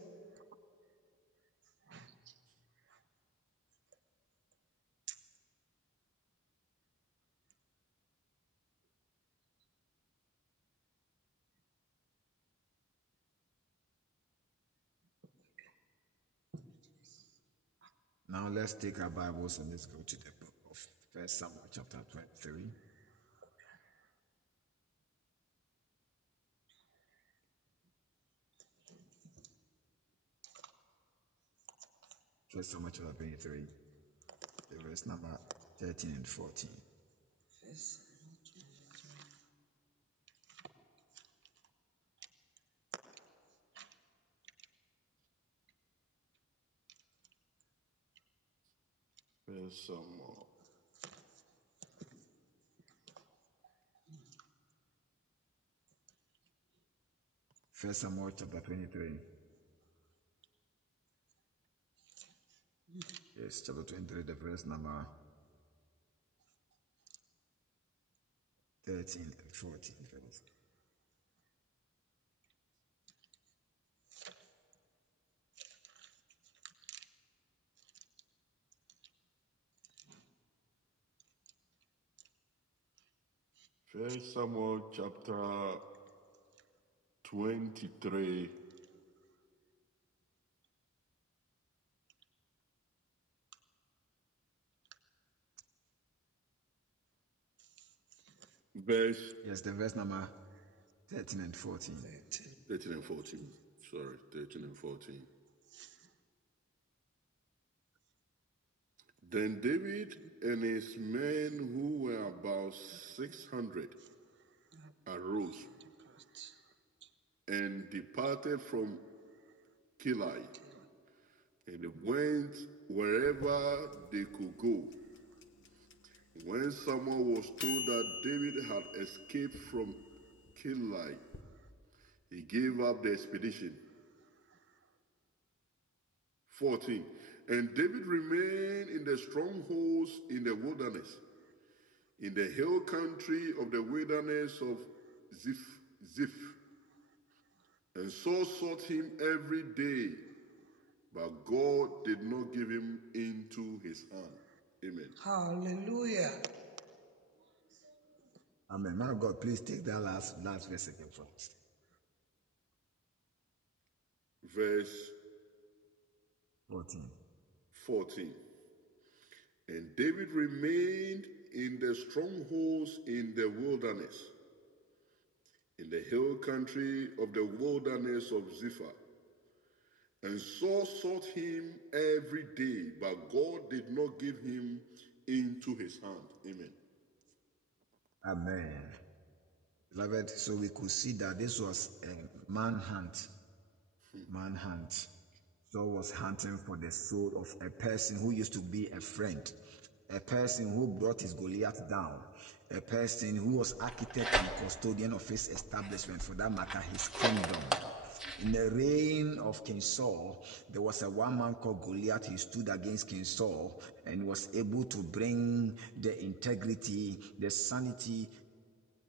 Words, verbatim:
Now let's take our Bibles and let's go to the book of First Samuel chapter twenty-three. First Samuel chapter twenty-three, the verse number thirteen and fourteen. First Samuel. First Samuel chapter twenty-three. Yes, chapter twenty-three, the verse number thirteen and fourteen. First. First Samuel chapter twenty-three, verse. Yes, the verse number thirteen and fourteen. Thirteen and fourteen. Sorry, thirteen and fourteen. Then David and his men, who were about six hundred, arose and departed from Keilah, and they went wherever they could go. When Samuel was told that David had escaped from Keilah, he gave up the expedition. fourteen. And David remained in the strongholds in the wilderness, in the hill country of the wilderness of Ziph. Ziph. And Saul sought him every day, but God did not give him into his hand. Amen. Hallelujah. Amen. Man of God, please take that last, last verse again for us. Verse fourteen. fourteen. And David remained in the strongholds in the wilderness, in the hill country of the wilderness of Ziph. And Saul sought him every day, but God did not give him into his hand. Amen. Amen. Beloved, so we could see that this was a manhunt. Manhunt. Saul was hunting for the soul of a person who used to be a friend, a person who brought his Goliath down, a person who was architect and custodian of his establishment, for that matter, his kingdom. In the reign of King Saul, there was a one man called Goliath. He stood against King Saul and was able to bring the integrity, the sanity,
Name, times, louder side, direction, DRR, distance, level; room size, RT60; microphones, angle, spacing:
voice 1, 18.3-20.9 21.1-22.7 32.5-33.7 34.7-35.4 35.8-36.8 57.8-59.2 63.4-65.1 68.9-70.3 99.4-100.3 101.1-102.1 158.7-161.5 166.7-167.1 188.2-189.0 189.9-193.3 194.3-195.1 195.7-199.8 200.1-218.5, right 6 dB, 90° right, 9 dB, 0.5 m, -37 dB
voice 2, 37.6-38.0 39.0-39.2 43.8-43.9 54.1-54.2 62.9-63.1 74.2-74.3 84.1-84.2 102.0-102.5 105.8-105.9 114.7-114.9 116.3-116.5 155.2-156.4 157.8-157.9, right 4 dB, 60° right, 11 dB, 1.1 m, -39 dB
voice 3, 49.5-50.5 83.9-85.8 87.2-88.5 98.7-99.3 102.7-103.5 103.8-105.3 109.2-110.2 110.4-113.9 115.1-115.7 117.5-119.0 120.0-120.5 121.7-125.0 126.0-130.0 130.6-131.2 132.3-133.8 136.5-141.2 142.2-144.8 145.3-146.6 147.9-150.2 151.1-154.4 154.8-155.1 164.4-165.1 167.7-168.4 169.2-174.3 175.8-179.0 180.2-186.7 194.1-194.3 195.0-195.1, right 4 dB, 40° right, 6 dB, 0.5 m, -36 dB
sound 1, 123.2-131.4, left 6 dB, 60° left, 1.3 m, -46 dB
sound 2, 203.7-204.9 205.3-208.6, right 1 dB, 5° right, 1.4 m, -37 dB
23.0 x 17.0 x 9.6 m, 2.3 s
head